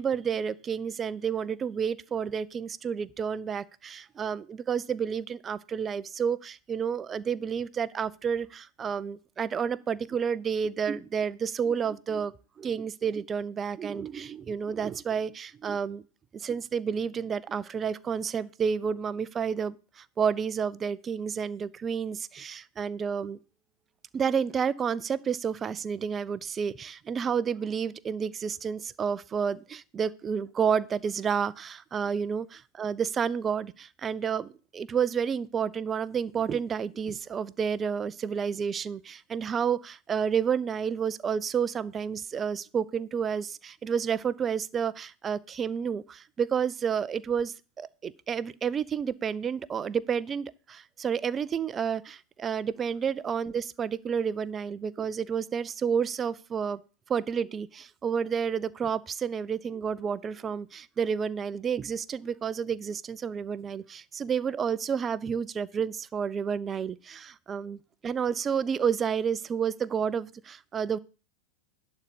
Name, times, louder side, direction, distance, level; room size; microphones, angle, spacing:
voice 1, 0.0-16.0 16.3-23.4 24.1-56.8 57.1-71.0, right 7 dB, 20° right, 0.4 m, -30 dB
11.5 x 3.9 x 7.1 m
figure-of-eight pair, 90°, 0 cm